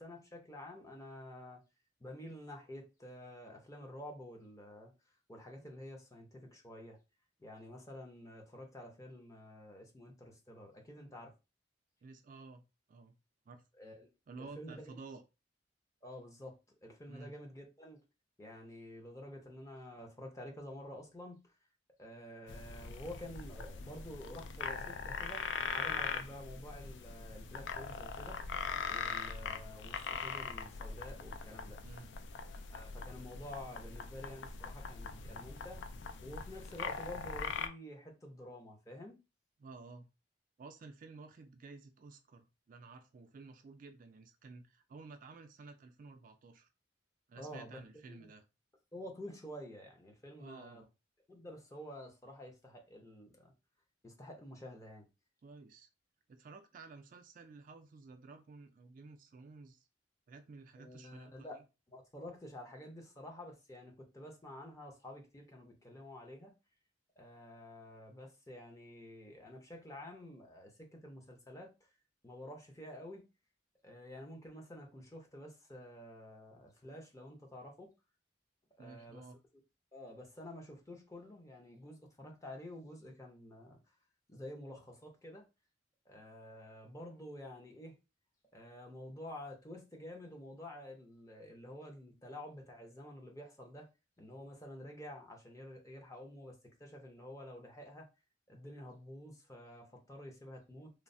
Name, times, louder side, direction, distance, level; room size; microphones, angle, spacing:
voice 1, 0.0-1.6 2.0-4.9 5.3-7.0 7.4-11.3 13.8-14.1 14.4-15.0 16.0-16.5 16.8-18.0 18.4-21.5 22.0-28.4 28.9-31.8 32.4-35.8 36.2-39.2 47.4-48.3 48.9-50.8 51.3-53.5 54.0-55.1 60.8-61.6 61.9-66.5 67.2-71.7 72.2-73.2 73.8-77.9 78.8-79.2 79.9-83.8 84.3-85.4 86.1-88.0 88.5-93.9 94.2-98.1 98.5-100.9, left 1 dB, 20° left, 0.7 m, -49 dB
voice 2, 12.0-12.6 12.9-13.2 13.5-13.6 14.3-15.2 17.1-17.3 31.8-32.1 39.6-40.1 40.6-46.7 47.3-48.4 50.4-50.9 55.4-55.9 56.3-59.9 60.3-61.6 78.8-79.4, right 3 dB, 50° right, 0.3 m, -53 dB
sound 1, 22.5-37.7, left 5 dB, 80° left, 0.4 m, -41 dB
3.1 x 2.0 x 2.5 m
head